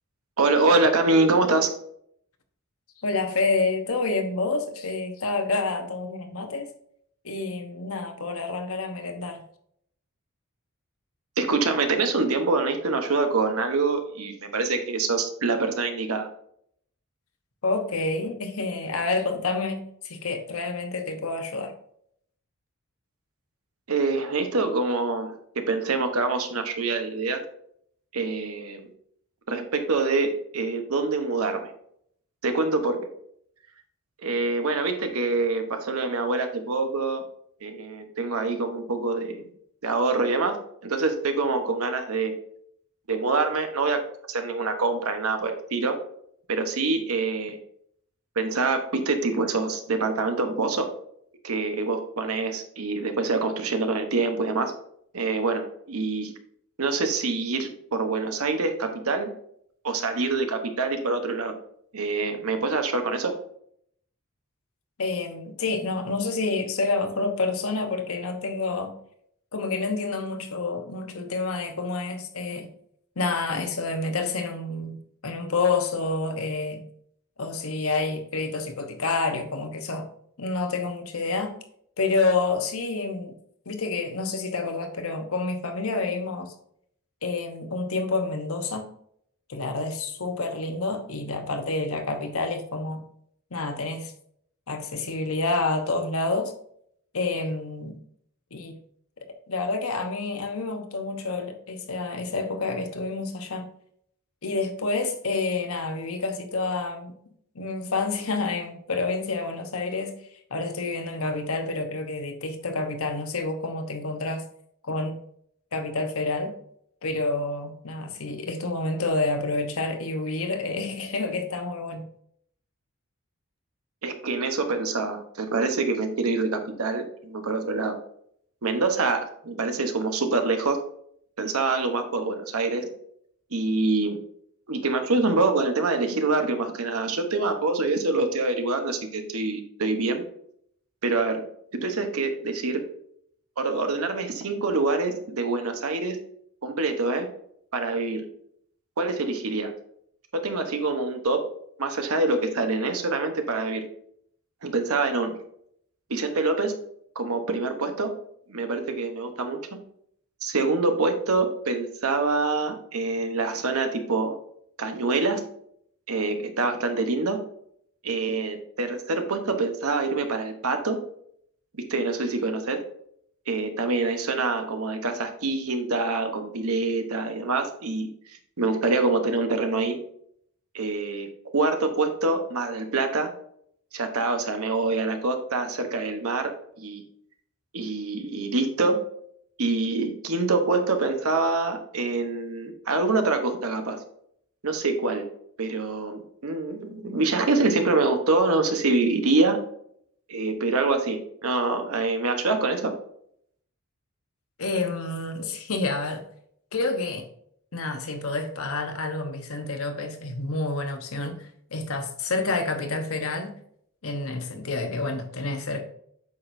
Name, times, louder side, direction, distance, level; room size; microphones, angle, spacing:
voice 1, 0.4-1.7 11.4-16.3 23.9-27.4 28.1-28.9 29.5-31.7 32.4-33.0 34.2-37.2 37.6-39.5 39.8-40.6 40.8-42.3 43.1-46.0 46.5-47.6 48.4-50.9 51.4-54.7 55.1-56.3 56.8-59.3 59.8-61.5 61.9-63.3 124.0-128.0 128.6-130.8 131.4-132.9 133.5-134.2 134.7-140.2 141.0-141.4 141.7-142.8 143.6-146.2 146.6-147.3 147.7-148.2 149.0-149.7 150.3-151.4 151.8-153.8 154.6-155.3 156.1-156.7 157.1-158.1 158.5-159.8 160.4-164.4 164.8-165.4 166.1-167.4 168.0-171.0 171.7-172.8 173.5-178.1 178.6-180.0 180.7-183.3 183.9-186.5 186.8-187.0 187.7-189.0 189.6-194.0 194.6-195.3 195.6-199.6 200.3-202.9, right 3 dB, 85° right, 1.1 m, -25 dB
voice 2, 3.0-6.7 7.2-9.4 17.6-21.7 65.0-68.9 69.5-72.7 73.2-76.8 77.4-80.1 80.4-81.5 82.0-83.4 83.7-86.5 87.2-88.9 89.5-93.0 93.5-94.1 94.7-96.5 97.1-98.0 98.5-98.8 99.5-103.7 104.4-107.1 107.5-110.2 110.5-114.4 114.8-115.2 115.7-116.6 117.0-122.1 204.6-206.2 206.7-207.3 207.7-213.5 214.0-215.8, left 3 dB, 75° left, 1.0 m, -28 dB
8.5 x 6.1 x 2.7 m
head